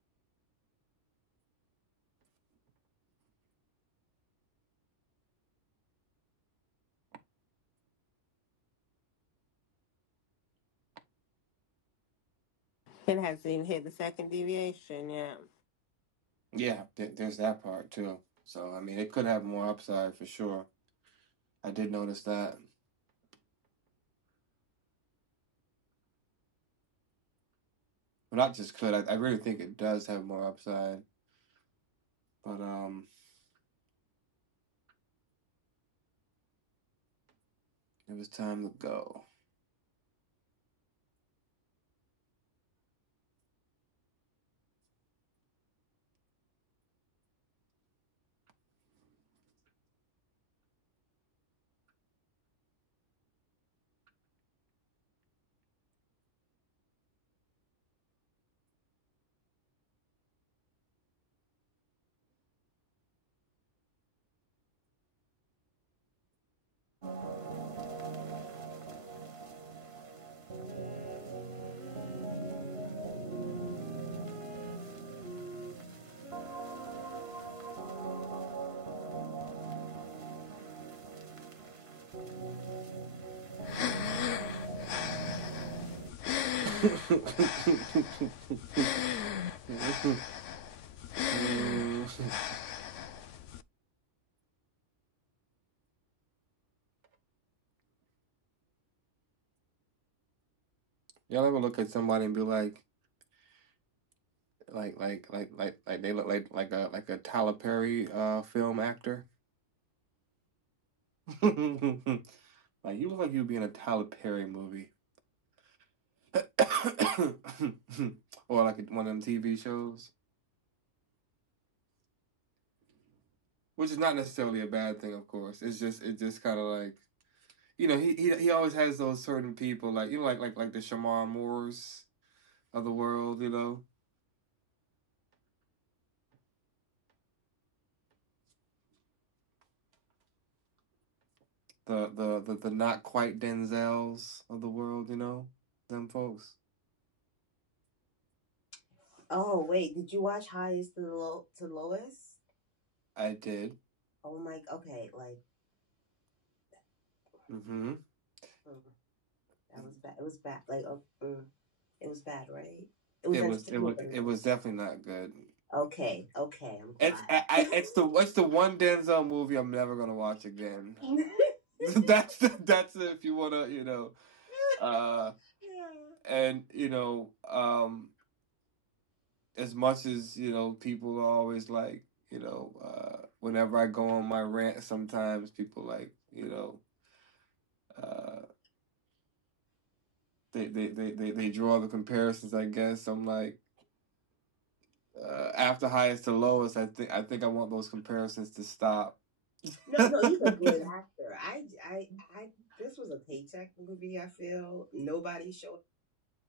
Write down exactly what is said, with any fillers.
It hasn't even hit the second deviation yet. Yeah, th- there's that part too. So I mean, it could have more upside for sure. I did notice that. But not just could. I, I really think it does have more upside. But um, it was time to go. Y'all ever look at somebody and be like, like, like, like, like, like they look like like a like a Tyler Perry uh film actor? Like you look like you'd be in a Tyler Perry movie, or like one of them T V shows, which is not necessarily a bad thing, of course. It's just it's just kind of like, you know, he, he he always has those certain people, like, you know, like like like the Shamar Moores of the world, you know. The, the the the not quite Denzels of the world, you know, them folks. Oh wait, did you watch Highest to the Lo- to Lowest? I did. Oh my, okay, like. Mm-hmm. Mm, that was bad. It was bad. Like, oh, mm, it was bad, right? It was. It was. It was, it was definitely not good. Okay. Okay. I'm it's. I, I, it's the. It's the one Denzel movie I'm never gonna watch again. that's the, that's it, if you wanna, you know, uh, and you know, um, as much as, you know, people are always like, you know, uh, whenever I go on my rant, sometimes people like, you know, uh, they they, they, they they draw the comparisons. I guess I'm like, uh, after Highest to Lowest, I think I think I want those comparisons to stop. No, no, he's a good actor. I, I, I. This was a paycheck movie. I feel nobody showed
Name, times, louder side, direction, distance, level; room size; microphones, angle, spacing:
voice 1, 12.9-15.5, left 8 dB, 85° left, 1.2 m, -35 dB
voice 2, 16.5-18.2 18.5-20.6 21.6-22.6 28.3-31.0 32.4-33.0 38.1-39.1 86.6-89.2 89.7-90.2 91.3-92.3 101.3-102.8 104.7-109.2 111.3-112.2 112.8-114.9 116.3-118.1 118.5-120.1 123.8-126.9 127.8-132.0 132.7-133.8 141.9-145.5 145.9-146.5 153.2-153.7 157.5-158.0 163.3-165.4 167.0-170.9 171.9-174.1 174.8-175.3 176.2-178.1 179.6-182.0 182.3-186.1 186.3-186.8 188.0-188.5 190.5-193.5 195.1-199.1 199.6-200.8 202.1-202.2, right 7 dB, 70° right, 1.3 m, -31 dB
sound 1, 67.0-86.1, right 3 dB, 40° right, 1.5 m, -41 dB
Wind instrument woodwind instrument, 70.6-78.9, right 1 dB, 15° left, 3.4 m, -49 dB
sound 2, 83.6-93.6, left 10 dB, 65° left, 0.8 m, -37 dB
voice 3, 149.1-152.1 154.2-155.4 158.7-158.8 159.7-161.5 162.0-162.8 163.2-164.1 165.7-167.2 167.6-168.1 171.0-172.1 174.5-174.8 175.6-176.2 199.9-202.5 202.8-205.8, equal, 50° left, 4.6 m, -35 dB
8.9 x 3.6 x 3.9 m
omnidirectional pair, 1.7 m